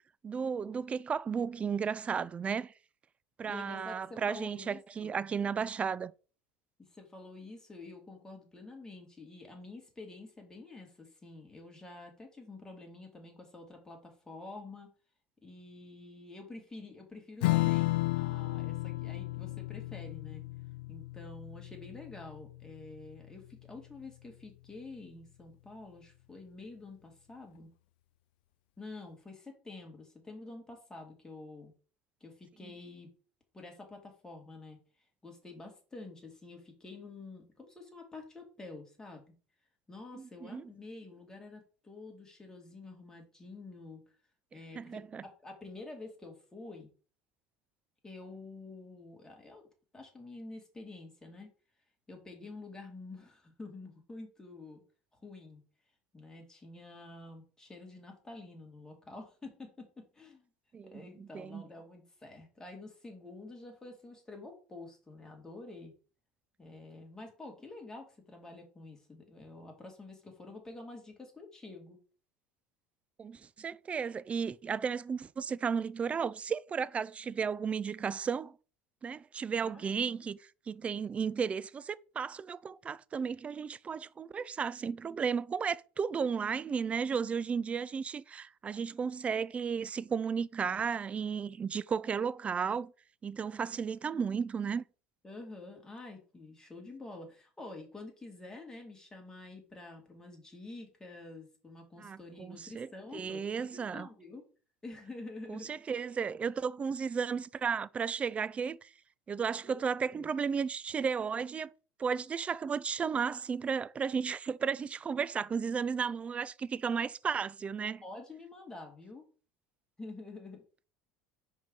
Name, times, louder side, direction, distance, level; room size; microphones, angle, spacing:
voice 1, 0.2-2.7 3.4-6.1 40.1-40.7 44.8-45.2 60.7-61.6 73.2-78.6 79.0-80.4 80.7-92.9 93.2-94.8 102.0-104.1 105.5-108.9 109.3-111.7 112.0-118.0, right 6 dB, 25° right, 0.3 m, -34 dB
voice 2, 3.4-5.1 6.9-14.9 15.4-20.4 20.9-27.7 28.8-31.7 32.2-33.1 33.5-34.8 35.2-39.3 39.9-44.0 44.5-46.9 48.0-49.7 49.9-51.5 52.1-54.8 55.1-55.6 56.1-60.4 60.9-65.9 66.6-72.0 79.6-79.9 95.2-104.5 104.8-105.7 109.6-109.8 110.1-110.3 118.0-119.3 120.0-120.6, left 2 dB, 15° left, 2.2 m, -48 dB
Strum, 17.4-24.3, left 20 dB, 80° left, 0.5 m, -34 dB
5.1 x 3.8 x 5.2 m
supercardioid pair, 105°, 5 cm